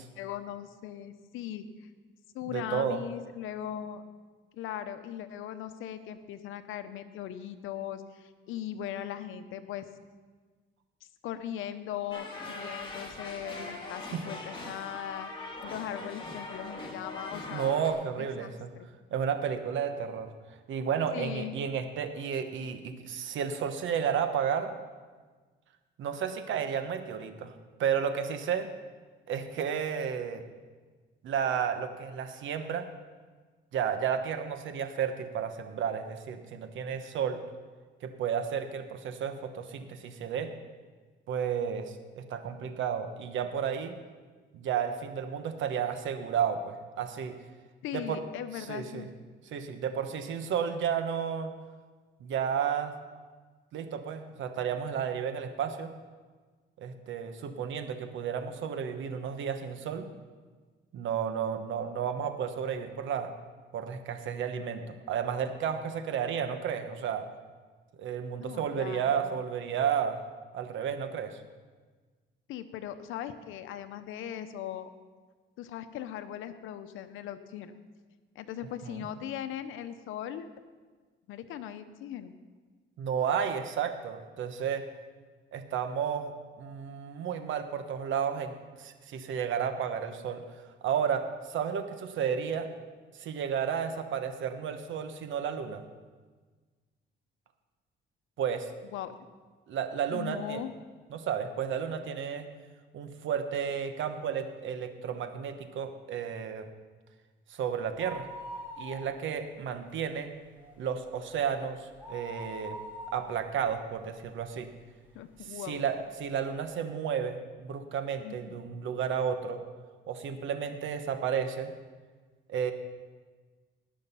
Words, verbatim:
luego no sé, sí, De tsunamis, todo. luego, claro, y luego no sé, que empiezan a caer meteoritos y bueno, la gente pues corriendo, yéndose, las casas vueltas nada, los árboles prendidos en llama, o sea, No, qué un horrible eso. desastre. Es una película de terror. Y bueno, en, y Sí, en este, y, y- y si el sol se llegara a apagar, no sé si caerían meteoritos, pero lo que sí sé es que la, lo que es la siembra, ya, ya la tierra no sería fértil para sembrar. Es decir, si no tiene sol que pueda hacer que el proceso de fotosíntesis se dé, pues está complicado. Y ya por ahí, ya el fin del mundo estaría asegurado, pues. Así, de sí, por, en sí, verdad sí, sí, sí, sí, de por sí sin sol ya no, ya, listo, pues. O sea, estaríamos en la deriva en el espacio. Este, suponiendo que pudiéramos sobrevivir unos días sin sol, no, no, no, no vamos a poder sobrevivir por la, por la escasez de alimentos. Además del caos que se crearía, ¿no crees? O sea, el mundo se no, volvería, se claro. volvería al revés, ¿no crees? Sí, pero sabes que además de eso, tú sabes que los árboles producen el oxígeno. Entonces, pues si no Ujú. tienen el sol, marica, no hay oxígeno. No hay, exacto. Entonces, estamos muy mal por todos lados en, si se llegara a apagar el sol. Ahora, ¿sabes lo que sucedería si llegara a desaparecer no el sol, sino la luna? Pues Wow, la, la luna no, tiene, no sabes, pues la luna tiene un fuerte campo ele- electromagnético eh, sobre la Tierra y es la que mantiene los océanos eh, aplacados, por decirlo así. Si wow. la, si la luna se mueve bruscamente de un lugar a otro o simplemente desaparece, eh,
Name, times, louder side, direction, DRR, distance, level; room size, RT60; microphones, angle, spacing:
voice 1, 0.2-1.9 2.3-4.0 4.5-9.9 11.2-15.3 15.6-17.7 18.2-18.9 21.1-21.6 47.8-49.1 68.3-69.3 72.5-74.9 75.6-77.7 78.3-80.5 81.3-82.3 98.9-99.1 100.1-100.7 115.1-115.8 118.2-118.6, left 10 dB, 90° left, 11 dB, 0.8 m, -39 dB
voice 2, 2.5-3.0 14.1-14.2 17.5-18.7 19.1-20.3 20.7-24.7 26.0-27.5 27.8-28.7 29.3-30.4 31.2-32.9 33.7-37.4 38.0-40.5 41.3-43.9 44.5-47.4 47.9-48.2 48.6-49.1 49.5-51.5 52.2-52.9 53.7-55.9 56.8-60.1 60.9-63.3 63.7-67.3 68.0-70.2 70.5-71.4 78.8-79.1 83.0-84.9 85.5-90.4 90.8-92.7 93.1-95.8 98.4-98.7 99.7-100.6 101.1-102.5 102.9-106.7 107.5-108.3 108.8-110.3 110.8-112.8 113.1-114.7 115.4-119.6 120.1-121.7 122.5-122.7, right 7 dB, 75° right, 9 dB, 1.1 m, -32 dB
sound 1, 12.1-17.9, left 2 dB, 25° left, 2.7 m, -41 dB
sound 2, 108.0-109.5 109.8-109.9 110.4-114.8 115.3-115.4 116.2-116.3 116.5-116.6, equal, 10° right, 3.9 m, -44 dB
19.0 x 6.4 x 5.6 m, 1.4 s
cardioid pair, 90°, 20 cm